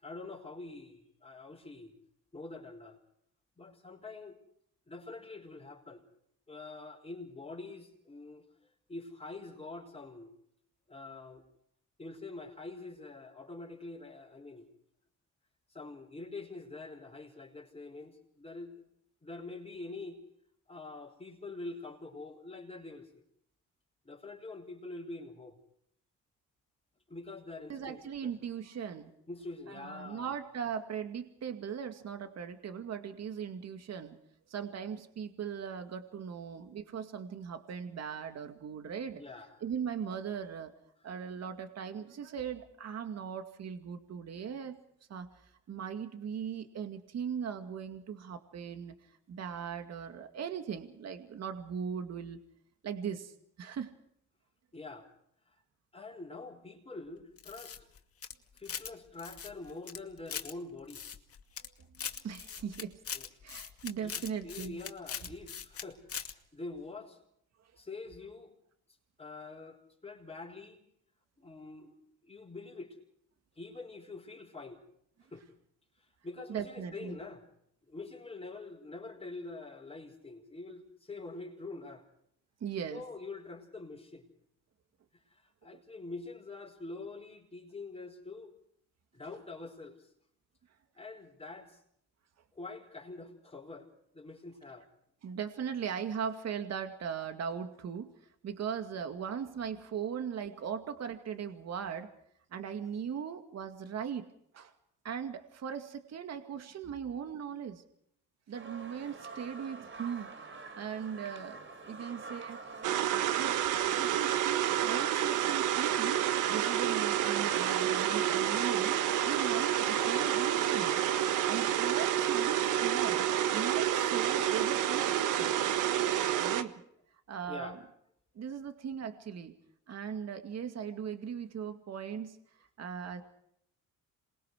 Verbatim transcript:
I don't know how he uh, how she know that and all, but sometime definitely it will happen. Uh, in bodies, mm, if eyes got some, uh, they will say my eyes is uh, automatically. uh, I mean, some irritation is there in the eyes like that. Say means there is there may be any uh, people will come to home like that. They will say definitely when people will be in home because their It is instinct, actually intuition, institution. uh, Yeah, not uh, predictable. It's not a predictable, but it is intuition. Sometimes people uh, got to know before something happened, bad or good, right? yeah. Even my mother, uh, a lot of times she said, "I'm not feel good today. So, might be anything uh, going to happen, bad or anything like not good will like this." Yeah, and now people trust fitness tracker more than their own bodies. Yes, If, if definitely. yeah, if the watch says you uh, split badly, um, you believe it, even if you feel fine, because machine is saying Definitely. na, machine will never never tell the lies things. He will say only true na. So Yes. you will trust the machine. Actually, missions are slowly teaching us to doubt ourselves, and that's quite kind of power the machines have. Definitely, I have felt that uh, doubt too because uh, once my phone like auto corrected a word and I knew was right, and for a second I questioned my own knowledge. That moment stayed with me, and uh, you can say uh, if if you keep outsourcing thinking, decision making, or learning online, you might fail anything, and fear should be shared, not sold over perfection, right? um, Yeah, this is the thing actually, and uh, yes, I do agree with your points. uh,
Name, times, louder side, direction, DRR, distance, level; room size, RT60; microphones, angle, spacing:
voice 1, 0.0-1.9 2.3-3.0 3.6-4.4 4.9-6.0 6.5-8.5 8.9-10.3 10.9-11.5 12.0-14.7 15.7-18.9 19.2-20.2 20.7-23.2 24.0-25.6 27.1-28.3 29.3-30.3 39.1-39.6 54.7-55.1 55.9-57.8 58.5-61.1 63.1-63.3 64.0-66.0 66.3-67.2 67.8-68.5 69.2-70.8 71.4-71.9 72.2-73.0 73.6-74.8 75.3-75.5 76.2-77.4 77.8-82.0 82.9-84.3 85.1-88.5 89.1-90.1 90.9-91.8 92.5-94.9 127.5-127.8, left 3 dB, 20° left, 0 dB, 5.1 m, -45 dB
voice 2, 27.7-29.1 29.7-34.2 34.5-39.2 39.6-40.7 41.0-44.8 45.1-52.4 52.8-53.3 53.6-53.9 61.8-63.0 63.4-64.8 76.5-77.2 82.6-83.0 85.7-85.8 95.2-98.1 98.4-102.1 102.5-104.3 104.5-104.7 105.0-107.8 108.5-112.6 113.1-113.6 114.0-121.0 121.5-123.2 123.5-125.6 126.4-126.8 127.3-127.8 128.4-129.5 129.9-132.4 132.8-133.2, right 7 dB, 60° right, 7 dB, 2.3 m, -39 dB
sound 1, 57.4-58.9 59.2-60.5 60.9-61.7 61.9-65.8 66.1-66.3, left 7 dB, 50° left, 2.4 m, -41 dB
sound 2, 108.5-121.7, right 4 dB, 40° right, 3.7 m, -47 dB
sound 3, 112.8-126.6, right 11 dB, 85° right, 1.5 m, -29 dB
27.5 x 22.0 x 4.8 m, 0.70 s
cardioid pair, 90°, 30 cm